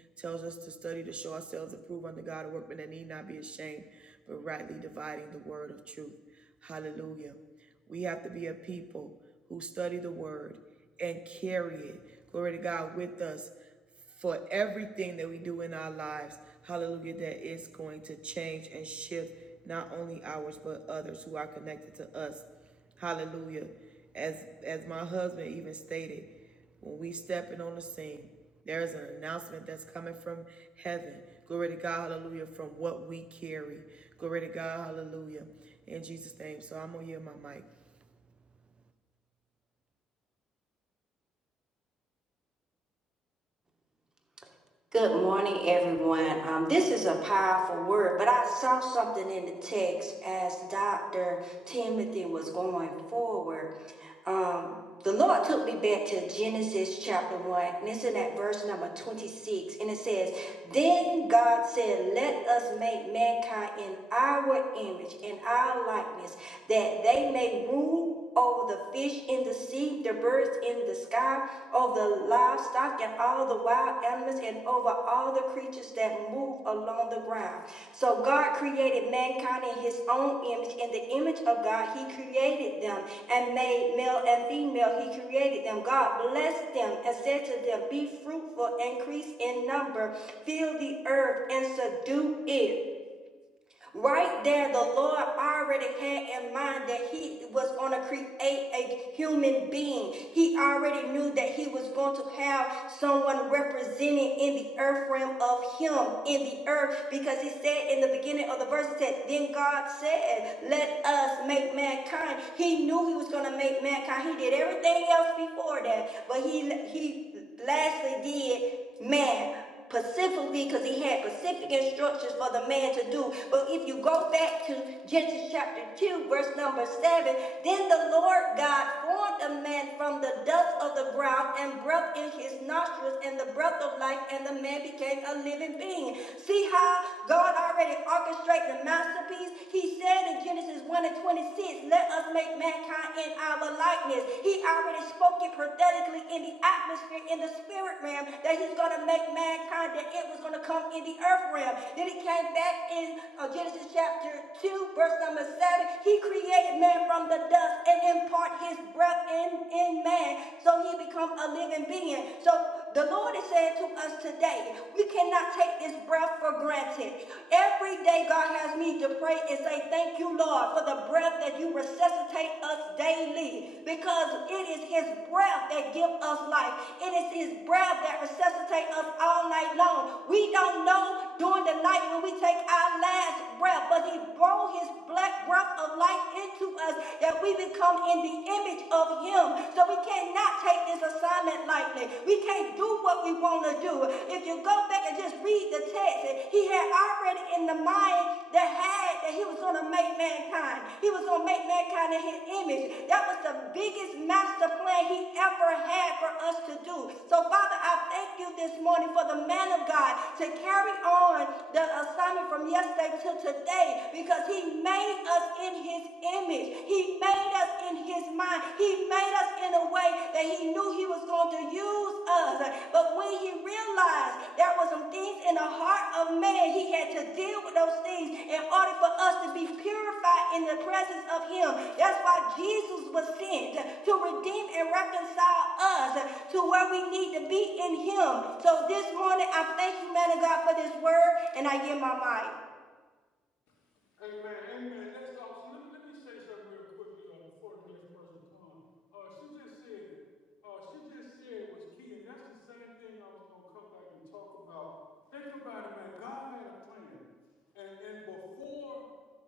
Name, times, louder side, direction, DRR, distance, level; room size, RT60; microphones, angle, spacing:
voice 1, 0.2-6.1 6.6-7.4 7.9-9.1 9.5-10.6 11.0-12.0 12.3-13.5 14.2-16.4 16.6-19.3 19.6-22.4 23.0-23.7 24.1-26.2 26.8-28.3 28.7-31.2 31.5-35.5 35.9-37.7, right 4 dB, 40° right, 13 dB, 0.7 m, -38 dB
voice 2, 44.9-53.7 54.0-92.8 93.8-118.7 119.0-119.6 119.9-242.5, right 2 dB, 25° right, 4 dB, 2.1 m, -28 dB
voice 3, 244.1-248.8 249.1-250.2 250.6-255.0 255.3-257.2 257.7-259.1, left 4 dB, 70° left, -1 dB, 3.5 m, -47 dB
13.5 x 8.3 x 6.8 m, 1.4 s
hypercardioid pair, 55°, 3 cm